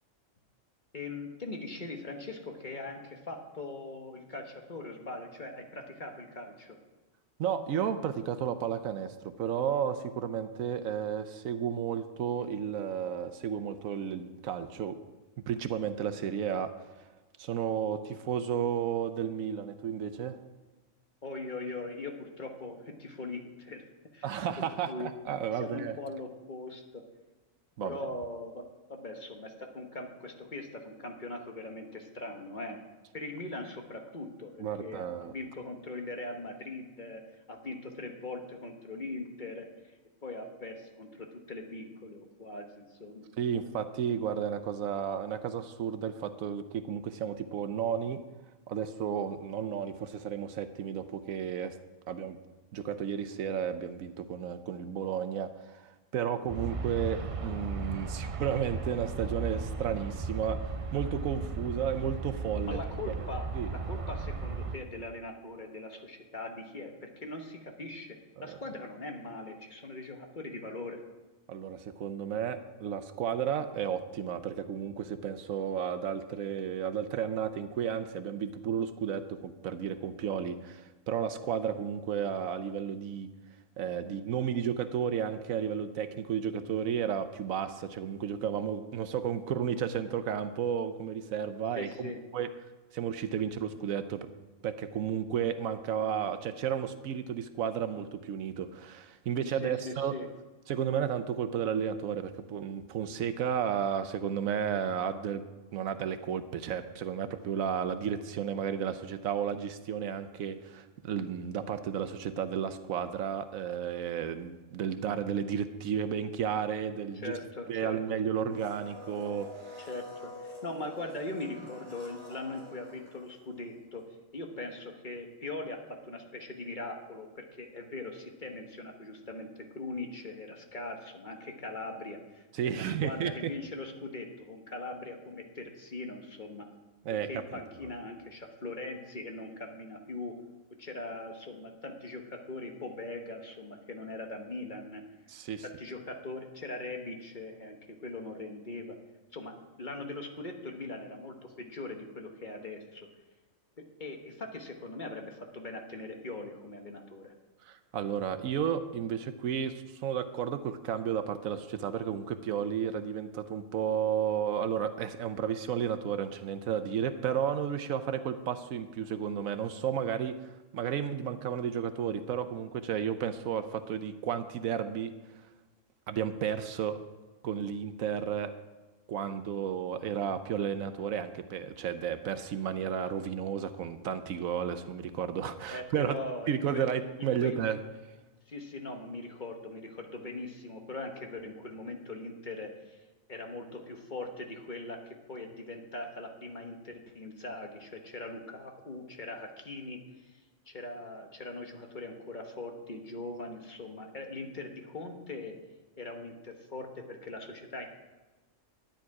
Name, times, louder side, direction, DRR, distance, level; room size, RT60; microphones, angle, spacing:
voice 1, 0.9-6.8 21.2-23.9 24.1-25.1 25.6-27.0 27.8-28.6 28.9-32.8 33.1-37.2 37.5-39.9 40.2-43.3 62.7-68.1 68.4-71.0 91.7-92.2 99.6-100.3 117.1-118.0 119.8-124.0 124.3-136.7 137.3-140.3 140.8-145.0 145.8-147.8 148.0-148.9 149.3-153.1 153.8-157.3 185.7-186.8 187.2-187.6 188.5-193.0 193.3-200.4 200.7-205.5 206.0-207.9, left 2 dB, 40° left, 3 dB, 1.2 m, -41 dB
voice 2, 7.4-15.0 15.5-16.7 17.4-20.4 24.2-26.0 27.8-28.0 34.6-35.3 43.4-48.2 48.7-51.7 52.1-52.4 52.7-60.6 60.9-62.8 63.5-63.7 68.4-68.6 71.5-83.3 83.8-92.5 92.9-94.3 94.6-100.1 100.7-105.4 105.7-117.4 117.7-119.9 132.5-133.5 137.0-137.4 145.3-145.6 157.6-175.1 176.1-176.9 177.4-178.5 179.1-186.2 186.5-187.8, right 8 dB, 85° right, 11 dB, 1.1 m, -33 dB
Aircraft, 56.5-64.8, right 4 dB, 55° right, 0.3 m, -36 dB
Domestic sounds home sounds, 118.5-123.8 124.0-124.1, left 1 dB, 20° left, 3.0 m, -47 dB
10.5 x 10.0 x 4.7 m, 1.2 s
omnidirectional pair, 1.4 m